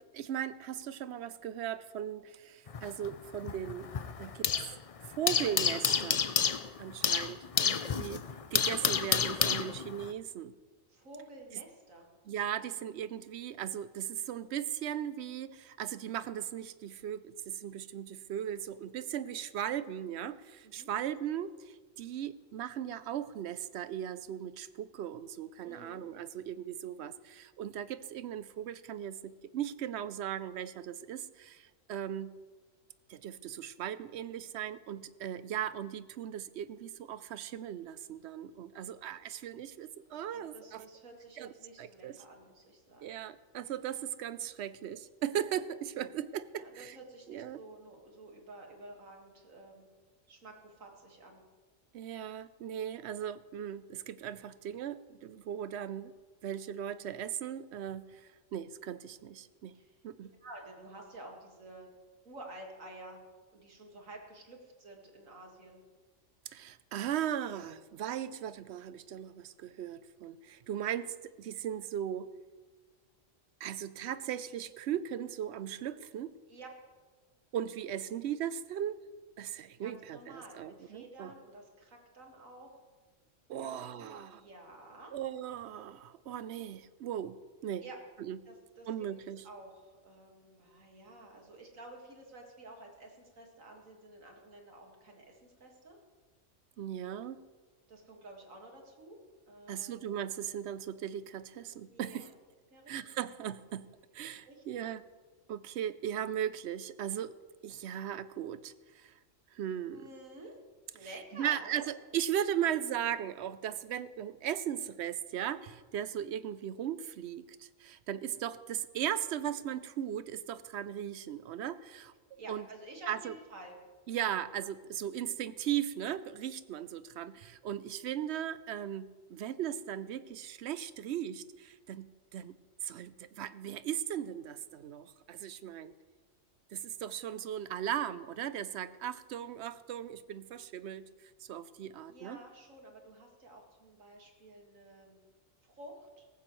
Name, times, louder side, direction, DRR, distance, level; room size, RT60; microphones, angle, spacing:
voice 1, 0.0-3.9 4.2-4.5 5.0-6.2 6.8-8.2 8.5-10.6 12.3-32.4 33.1-40.8 41.4-41.5 41.8-42.2 43.0-47.0 47.3-47.6 51.9-56.1 56.4-59.7 60.0-60.3 66.5-72.3 73.6-76.3 77.5-79.0 79.4-81.3 83.5-84.4 85.1-87.8 88.2-88.4 88.9-89.4 96.8-97.4 99.7-102.3 102.9-103.9 104.1-105.0 105.5-107.3 107.6-109.1 109.5-110.0 111.3-122.7 123.1-123.3 124.1-132.6 132.8-135.9 136.7-141.1 141.4-142.4, right 10 dB, 65° right, 15 dB, 0.8 m, -38 dB
sound 1, 2.7-4.8 5.0-10.1, left 6 dB, 60° left, 0.3 m, -30 dB
voice 2, 10.9-12.1 20.6-20.9 25.6-26.1 40.3-43.1 46.6-49.9 50.3-51.4 59.7-60.0 60.4-61.9 62.2-65.8 76.5-76.7 79.8-82.8 83.6-85.2 87.8-88.0 88.5-88.9 89.4-96.0 97.9-99.2 99.5-100.1 101.9-102.3 102.7-103.0 104.5-104.8 109.9-110.6 110.9-111.9 122.4-123.8 142.1-145.2 145.6-146.3, right 2 dB, 85° right, 1 dB, 2.4 m, -51 dB
17.5 x 15.0 x 3.1 m, 1.4 s
omnidirectional pair, 1.3 m